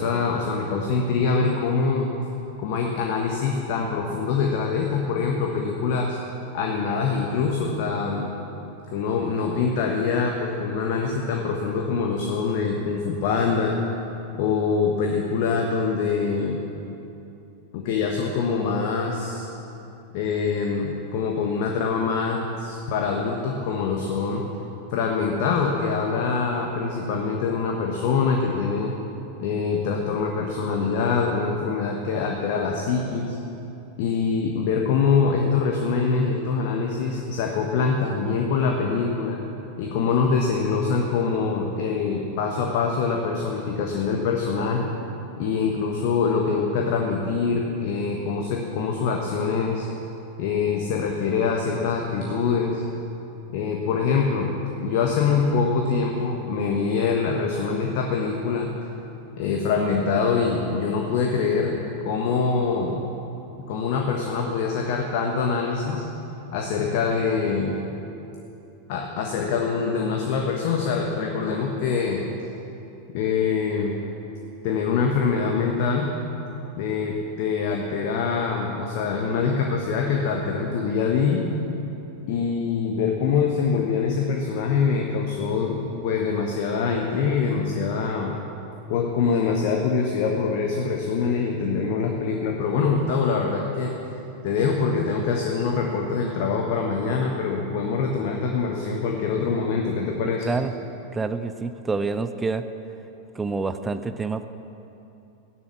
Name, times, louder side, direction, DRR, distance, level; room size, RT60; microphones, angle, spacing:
voice 1, 0.0-2.1 2.6-6.2 6.5-8.3 8.9-13.8 14.4-16.6 17.7-19.5 20.1-24.4 24.9-28.9 29.4-33.4 34.0-39.4 39.8-44.9 45.4-49.9 50.4-52.8 53.5-54.5 54.8-58.7 59.4-61.8 62.0-63.0 63.7-66.0 66.5-67.8 68.9-72.2 73.1-74.0 74.6-76.1 76.8-81.4 82.3-88.3 88.9-93.9 94.4-100.5, left 5 dB, 50° left, 1 dB, 1.4 m, -24 dB
voice 2, 101.1-102.6 103.3-104.5, right 4 dB, 15° right, 10 dB, 0.5 m, -27 dB
14.0 x 10.5 x 7.4 m, 2.9 s
figure-of-eight pair, 90°, 0 cm